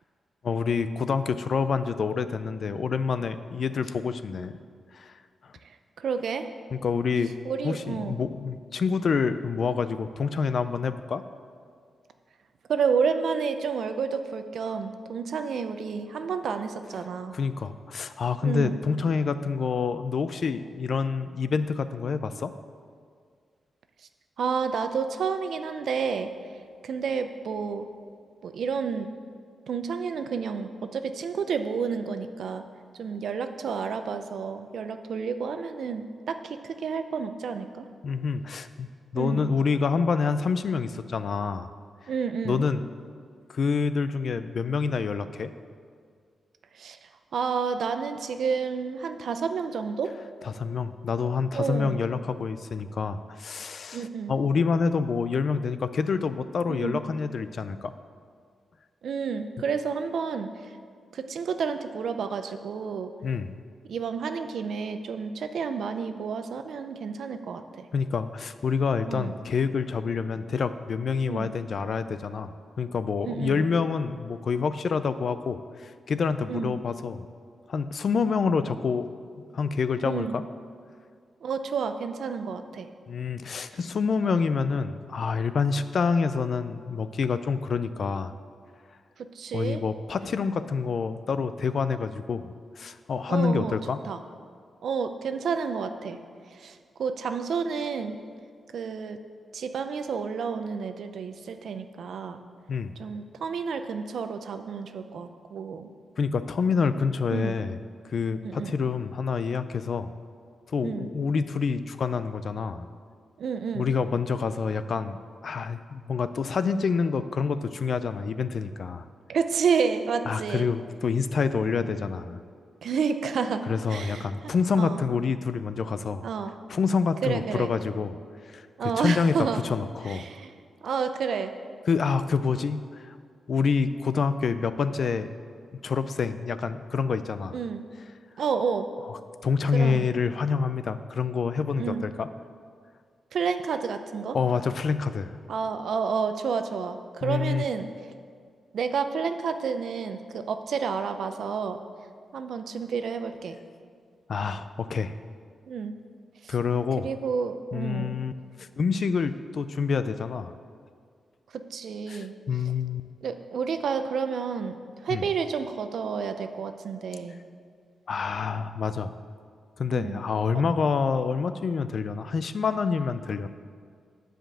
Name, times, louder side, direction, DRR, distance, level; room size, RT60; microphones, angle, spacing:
voice 1, 0.4-4.5 4.9-5.1 5.4-5.5 6.7-7.3 7.6-11.2 17.3-22.5 38.0-41.7 42.4-42.8 43.5-45.5 50.5-57.9 63.2-63.6 67.9-77.3 77.7-79.1 79.5-80.4 83.1-88.3 89.5-94.0 102.7-102.9 106.2-107.8 108.1-110.1 110.7-112.9 113.7-115.2 115.4-119.0 120.3-122.4 123.7-126.3 126.7-128.2 128.5-130.3 131.9-133.2 133.5-135.3 135.8-137.6 139.1-142.3 144.3-145.3 147.2-147.6 154.3-155.1 156.5-157.1 157.7-158.3 158.6-160.5 162.1-163.1 165.1-165.2 168.1-169.1 169.8-173.5, left 5 dB, 50° left, 12 dB, 0.4 m, -27 dB
voice 2, 6.0-6.5 7.4-8.2 12.7-17.4 18.4-18.8 24.4-26.3 26.8-27.9 28.4-29.1 29.7-32.6 32.9-37.9 39.1-39.4 42.1-42.7 46.7-50.2 51.5-52.0 53.9-54.3 56.7-57.0 59.0-60.7 61.1-63.1 63.9-67.9 69.1-69.3 71.3-71.5 73.2-73.7 76.5-76.8 80.0-80.4 81.4-82.9 84.2-84.4 89.3-89.8 93.3-93.8 94.0-94.2 94.8-96.2 96.5-98.2 98.7-99.2 99.5-102.4 103.0-105.9 107.3-107.5 108.4-108.8 110.8-111.1 113.4-113.9 119.3-120.7 121.6-121.8 122.8-124.3 124.8-125.0 126.2-126.6 127.2-127.7 128.8-129.6 130.0-130.5 130.8-131.5 137.5-137.9 138.4-138.9 139.7-140.1 141.8-142.1 143.3-144.4 145.5-147.9 148.7-151.8 152.3-153.6 155.7-155.9 156.4-156.5 157.0-158.2 161.5-162.3 163.2-164.8 165.0-167.4 169.9-170.2, right 6 dB, 70° right, 8 dB, 0.6 m, -30 dB
9.9 x 5.1 x 7.6 m, 2.1 s
wide cardioid pair, 160°, 0 cm